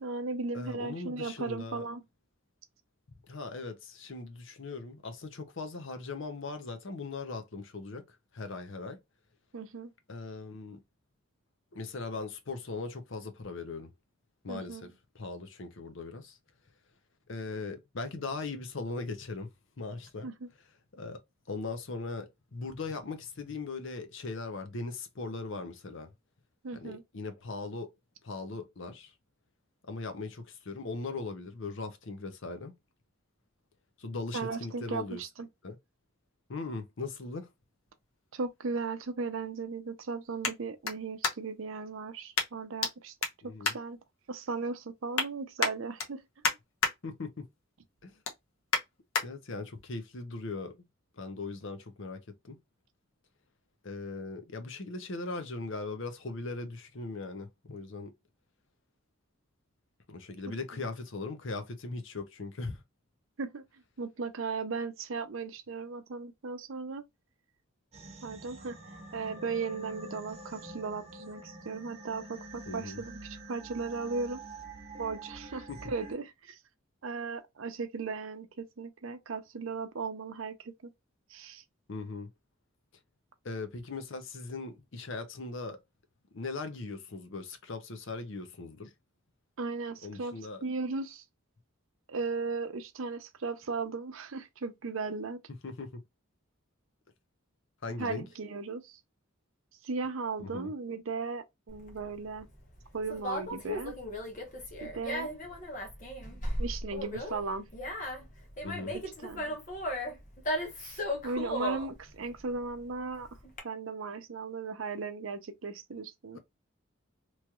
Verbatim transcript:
Ya ne bileyim, Ee, her ay Onun şunu yaparım dışında falan. ha evet şimdi düşünüyorum. Aslında çok fazla harcamam var zaten. Bunlar rahatlamış olacak her ay her ay. Hı hı. Ee, Mesela ben spor salonuna çok fazla para veriyorum. Hı hı. Maalesef pahalı çünkü burada biraz. Ee, belki daha iyi bir salona geçerim Hı maaşla. hı. Ee, Ondan sonra burada yapmak istediğim böyle şeyler var. Deniz sporları var mesela. Hı Hani hı. yine pahalı pahalılar ama yapmayı çok istiyorum. Onlar olabilir. Böyle rafting vesaire. Sonra dalış Ben rafting etkinlikleri oluyor yapmıştım. sürekli. Hmm, nasıldı? Çok güzel, çok eğlenceliydi. Trabzon'da bir nehir gibi bir yer var. Orada yapmıştık. Hı Çok hı. güzeldi. Islanıyorsun falan ama güzel yani. Evet yani çok keyifli duruyor. Ben de o yüzden çok merak ettim. Ee, Ya bu şekilde şeyler harcarım galiba. Biraz hobilere düşkünüm yani. O yüzden o şekilde. Bir de kıyafet alırım. Kıyafetim hiç yok çünkü. Mutlaka ya, ben şey yapmayı düşünüyorum atandıktan sonra. Pardon. Heh. Ee, böyle yeniden bir dolap, kapsül dolap düzmek istiyorum. Hatta ufak Hı ufak hı. başladım. Küçük parçaları alıyorum. Borç, kredi. Ee, O şekilde yani, kesinlikle kapsül dolap olmalı herkesin. Hı hı. Ee, peki mesela sizin iş hayatında neler giyiyorsunuz? Böyle scrubs vesaire giyiyorsunuzdur. Aynen, Onun scrubs dışında giyiyoruz. Ee, üç tane scrubs aldım. Çok güzeller. hangi Terlik renk? giyiyoruz. Siyah Hı hı. aldım. Bir de m, böyle koyu So the mor volleyball team is gibi. looking really good this Bir year. Yeah, I de think they won their last game. vişne Oh, gibi really? falan. Yeah, they Hı might hı. make Üç it to the tane. Final Four. That is so Öyle, cool. umarım kıs- en kısa zamanda sen de maaşını alır ve hayallerini gerçekleştirirsin.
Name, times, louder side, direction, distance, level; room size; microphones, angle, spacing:
voice 1, 0.0-2.0 9.5-9.9 14.5-14.8 20.2-20.5 26.6-27.0 34.3-35.5 38.3-43.1 43.7-44.0 44.3-46.2 60.5-60.6 63.4-63.6 64.0-67.0 68.2-68.8 69.1-74.4 75.0-76.6 77.0-80.9 81.3-81.6 89.6-90.3 90.6-91.2 92.1-95.4 98.0-99.0 99.8-102.5 102.9-104.0 104.8-105.3 106.6-107.7 109.2-109.6 110.8-113.3 113.6-116.4, right 4 dB, 70° right, 0.6 m, -36 dB
voice 2, 0.5-1.8 3.3-8.0 8.3-9.0 10.1-10.8 11.7-13.9 14.4-14.9 15.1-16.4 17.3-19.5 19.8-20.3 20.9-21.2 21.5-26.1 26.7-27.9 28.2-29.1 29.9-32.7 34.0-35.2 35.6-35.8 36.5-37.5 43.4-43.7 47.0-47.4 48.0-48.1 49.2-50.7 51.2-52.2 52.4-52.6 53.8-58.1 60.1-62.8 72.7-73.0 75.7-75.8 81.9-82.3 83.4-85.8 86.3-88.9 90.0-90.6 95.6-96.0 97.8-98.3 100.4-100.7 108.6-108.9 116.3-116.4, left 3 dB, 65° left, 0.7 m, -39 dB
sound 1, 37.6-41.7 42.3-42.9 43.2-44.5 44.9-45.3 45.6-46.9 47.4-47.6 48.0-49.3 49.8-49.9, left 4 dB, 85° left, 1.0 m, -33 dB
sound 2, 67.9-76.1, right 2 dB, 30° right, 0.7 m, -46 dB
Conversation, 101.7-113.6, left 1 dB, 35° left, 1.0 m, -37 dB
3.1 x 2.9 x 2.3 m
head